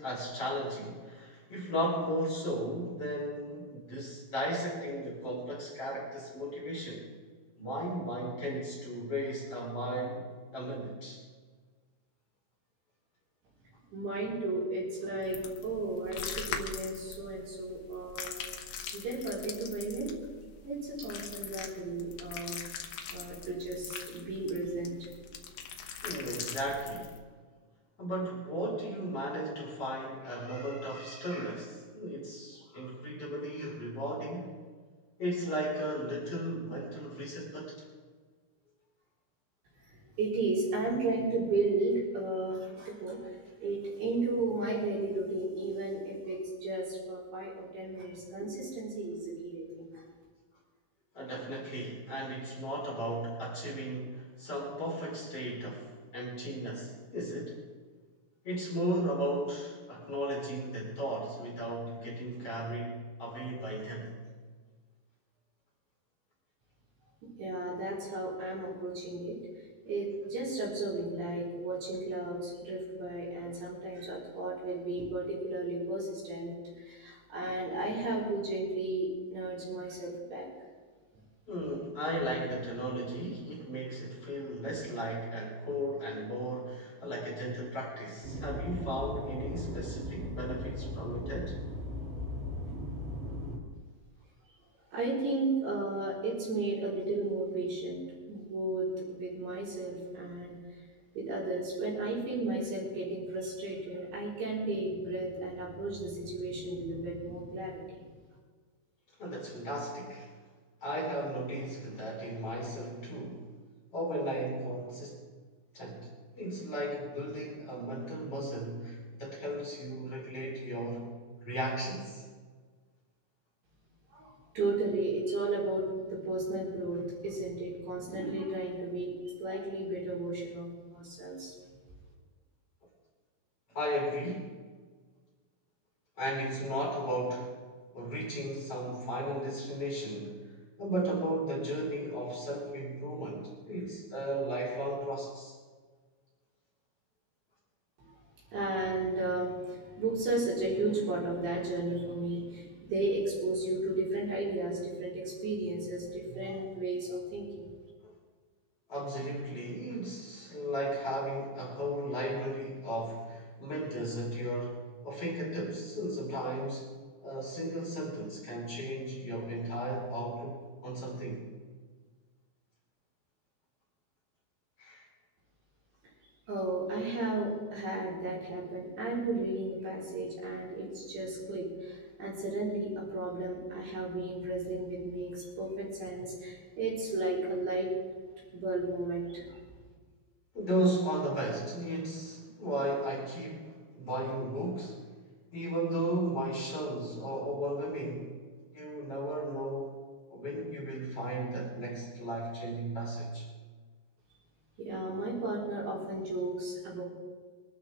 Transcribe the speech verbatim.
as challenging, if not more so, than this dissecting a complex character's motivation. My mind tends to race a mile a minute. Mine too. It's like, oh, I should email so and so, or did I forget to buy milk? It's a constant battle uh, uh, to just be present. Hmm, exactly. But what do you manage to find a moment of stillness? It's incredibly rewarding. It's like a little mental reset button. It is. I'm trying to build uh, it into my daily routine, even if it's just for five or ten minutes. Consistency is the key, I think. Uh, definitely. And it's not about achieving some perfect state of emptiness, is it? It's more about acknowledging the thoughts without getting carried away by them. Yeah, that's how I'm approaching it. It's just observing, like watching clouds drift by, and sometimes a thought will be particularly persistent, and I have to gently nudge myself back. Hmm, I like that analogy. It makes it feel less like a core and more like a gentle practice. Have you found any specific benefits from it yet? I think uh, it's made a little more patient, both with myself and with others. When I feel myself getting frustrated, I can take breath and approach the situation with a bit more clarity. Oh, that's fantastic. I have noticed that in myself too, or when I am consistent. It's like building a mental muscle that helps you regulate your reactions. Totally, it's all about the personal growth, isn't it? Constantly trying to be slightly better version of ourselves. I agree, and it's not about reaching some final destination, but about the journey of self improvement. It's a lifelong process. And uh, books are such a huge part of that journey for me. They expose you to different ideas, different experiences, different ways of thinking. Absolutely, it's like having a whole library of mentors at your fingertips, and sometimes a single sentence can change your entire outlook on something. Oh, I have had that happen. I'm to reading a passage and it's just click, and suddenly a problem I have been wrestling with makes perfect sense. It's like a light bulb moment. Those are the best. It's why I keep buying books, even though my shelves are overwhelming. You never know when you will find that next life changing passage. Yeah, my partner often jokes about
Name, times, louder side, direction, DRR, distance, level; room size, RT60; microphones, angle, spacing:
voice 1, 0.0-7.1 7.6-10.3 10.5-11.2 26.0-27.2 28.0-34.5 35.2-37.8 51.1-57.6 58.4-64.1 81.5-91.6 109.2-110.3 110.8-113.5 113.9-115.2 115.7-121.1 121.4-122.2 133.7-134.5 136.2-137.5 137.9-140.4 140.8-145.6 158.0-158.1 158.9-166.9 167.2-171.5 174.8-175.1 190.5-195.0 195.5-198.3 198.7-200.0 200.3-203.5, right 1 dB, 30° left, -5 dB, 5.5 m, -35 dB
voice 2, 13.9-18.3 18.9-20.1 20.6-22.6 23.1-25.1 39.9-43.3 43.6-50.0 67.2-69.4 69.9-76.5 76.9-80.5 94.9-98.0 98.3-100.6 101.1-107.8 124.1-129.1 129.4-131.5 148.5-157.7 176.5-187.9 188.5-189.6 204.8-207.0, right 2 dB, 70° right, -5 dB, 6.7 m, -34 dB
Schmatzschmatz dry, 15.3-27.2, left 7 dB, 70° left, 2.1 m, -42 dB
sound 1, 88.2-93.6, left 1 dB, 50° right, 4.7 m, -38 dB
25.0 x 12.5 x 3.7 m, 1.5 s
omnidirectional pair, 5.2 m